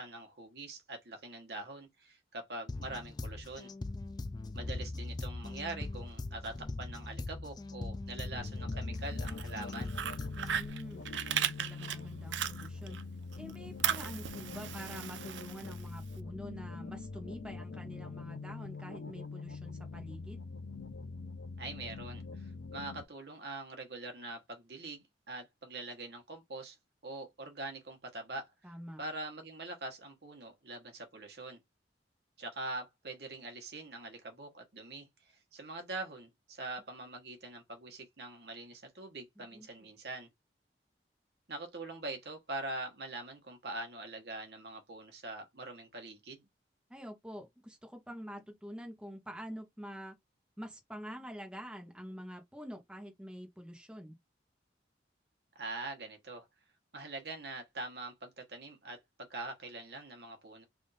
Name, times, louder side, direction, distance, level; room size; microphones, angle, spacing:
voice 1, 0.0-3.7 4.5-9.9 21.6-26.8 27.0-28.5 29.0-31.6 32.4-40.3 41.5-46.5 55.5-56.5 56.9-60.6, right 2 dB, 60° right, 1.3 m, -44 dB
sound 1, 2.7-10.7, left 2 dB, 25° left, 0.3 m, -40 dB
sound 2, 8.4-23.0, left 4 dB, 85° left, 0.6 m, -44 dB
Fire, 9.1-13.0 13.3-16.1, right 9 dB, 85° right, 0.5 m, -36 dB
voice 2, 10.3-11.1 11.4-13.0 13.4-20.4 28.6-29.0 39.4-39.7 46.9-50.2 50.6-54.1, equal, 5° right, 0.9 m, -46 dB
3.5 x 2.6 x 4.0 m
head